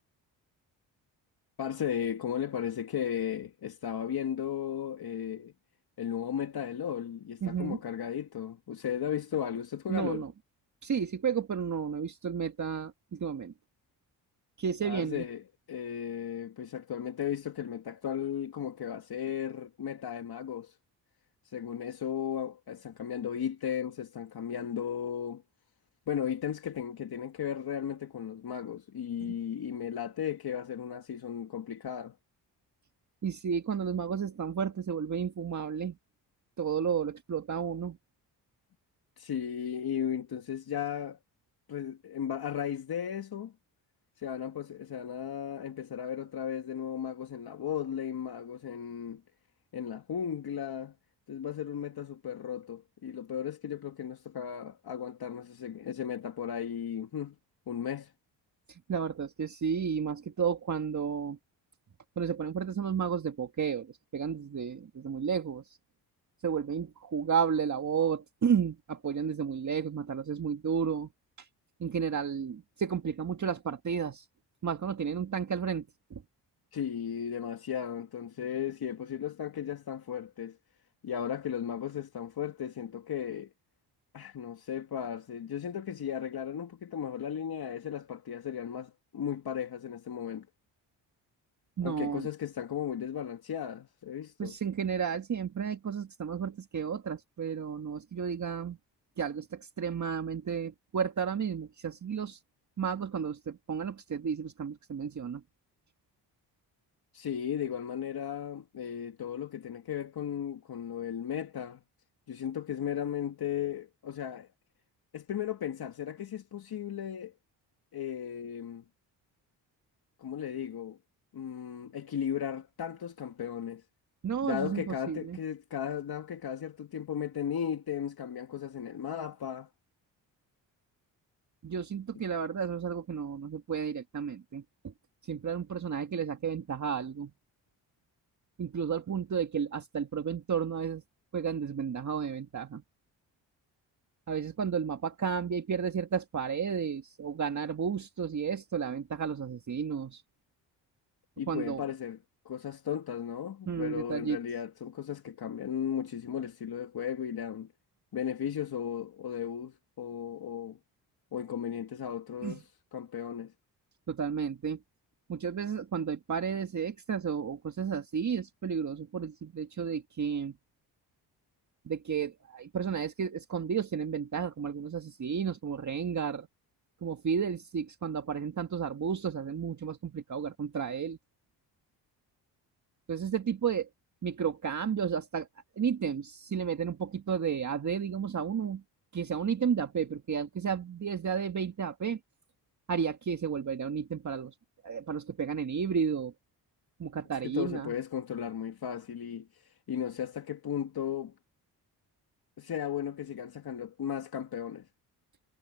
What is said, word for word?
Parce, ¿cómo le parece que estaba viendo eh, el nuevo meta de LOL y está como Ujú. cargadito? ¿Usted ha visto algo? ¿Usted juega No, LOL? no. Sí, sí juego, pero no, no he visto el meta últimamente. ¿Qué se viene? Parce, eh, pues actualmente he visto que el meta actual como que va a ser meta de magos. Según eso, están cambiando ítems, están cambiando, bueno, ítems que, ten- que tienen que ver realmente con los magos. Y, y me late que va a ser una season complicada. Y sí, cuando los magos están fuertes se vuelve infumable. Todo lo, lo explota a uno. Sí, y entonces ya, pues en ba- a raíz de eso, se van a, pues, se van a empezar a ver otra vez de nuevo magos en la botlane, magos en, en la jungla. Entonces va a ser un meta súper roto. Y lo peor es que yo creo que nos toca aguantarnos ese, ese meta por ahí hmm, un mes. La verdad es que sí, y más que todo cuando, cuando se ponen fuertes son los magos de pokeo, los que pegan desde, desde muy lejos. Se vuelve injugable la bot, apoyan desde muy lejos, matarlos es muy duro. En general se complican mucho las partidas, más cuando tienen un tanque al frente. Sí, demasiado. Entonces, si de por sí los tanques ya están fuertes y ahora que los magos están fuertes, siento que Ah, no sé, parce. Yo siento que si arreglaran un poquito mejor la línea de ese, las partidas serían más muy parejas en este momento. Aunque hay No, cosas que están como muy desbalanceadas, he pues visto. en general siempre hay cosas que están más fuertes que otras, pero no es que yo diga que algo está extremadamente fuerte ahora mismo. Quizás sí los magos, cuando usted ponga lo que usted dice, los cambios que usted menciona. Sí, de igual manera, eh, todo lo que tiene que ver con, con lo del meta, yo siento que es meramente, o sea, es primero pensar, ¿será que sí es posible, eh, ¿cómo le digo? Mm, equilibrar tantos campeones. No, eso es Dado que cada, te- imposible. que cada, dado que cada cierto tiempo meten ítems, cambian cosas en el mapa. Yo siento que la verdad eso es algo que no, no se puede directamente. Siempre hay un personaje que le saque ventaja a algo, incluso al punto de que el- hasta el propio entorno a veces juega en desventaja o de ventaja. A veces cuando el mapa cambia y pierde ciertas paredes, o gana arbustos y esto, le da ventaja a los asesinos. Y pueden Cuando parecer cosas tontas, ¿no? mm, Pero en detallitos. realidad son cosas que cambian muchísimo el estilo de juego y le dan beneficios o, o debuffs o, o, o inconvenientes a otros campeones. Totalmente. Muchas veces cuando hay paredes extras o, o cosas así, es peligroso por el simple hecho de que, de que hay personajes que escondidos tienen ventaja, como algunos asesinos, como Rengar, como Fiddlesticks, cuando aparecen tantos arbustos, se hace mucho más complicado jugar contra él. Entonces, este tipo de microcambios, hasta en ítems, si le meten un poquito de A D, digamos, a uno, que sea un ítem de A P, pero que aunque sea diez de A D, veinte de A P, haría que se volviera un ítem para los, eh, para los que pegan en híbrido, como Es que todo se puede Catarina. descontrolar muy fácil y, y no sé hasta qué punto sea bueno que sigan sacando más campeones.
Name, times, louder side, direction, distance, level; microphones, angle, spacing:
voice 1, 1.6-5.5 6.0-10.2 14.8-15.4 15.7-20.7 21.5-25.4 26.1-32.1 39.2-41.2 41.7-43.5 44.2-49.2 49.7-50.9 51.3-57.4 57.7-58.1 76.7-80.6 81.0-83.5 84.1-90.5 91.8-94.5 107.1-111.8 112.3-114.5 115.1-117.3 117.9-118.8 120.2-121.0 121.3-123.8 124.4-129.7 151.4-152.2 152.4-157.7 158.1-160.8 161.3-162.6 162.9-163.5 197.4-199.5 199.9-201.3 202.6-204.8, left 9 dB, 60° left, 2.5 m, -35 dB
voice 2, 7.4-7.8 9.9-10.3 10.8-13.5 14.6-15.2 29.2-29.3 33.2-36.0 36.6-38.0 58.7-61.4 62.2-65.8 66.4-71.1 71.4-71.5 71.8-74.3 74.6-75.8 76.1-76.2 91.8-92.3 94.4-98.8 99.2-102.4 102.8-105.4 124.2-125.4 131.6-134.6 135.2-137.3 138.6-141.0 141.3-142.8 144.3-150.2 151.5-151.8 153.7-154.4 162.4-162.6 164.1-164.8 165.3-170.5 171.9-176.5 177.0-181.2 183.1-183.9 184.2-185.5 185.8-188.8 189.1-192.2 192.9-194.5 194.8-196.3 197.0-197.9, right 7 dB, 40° right, 1.7 m, -32 dB
cardioid pair, 70°, 43 cm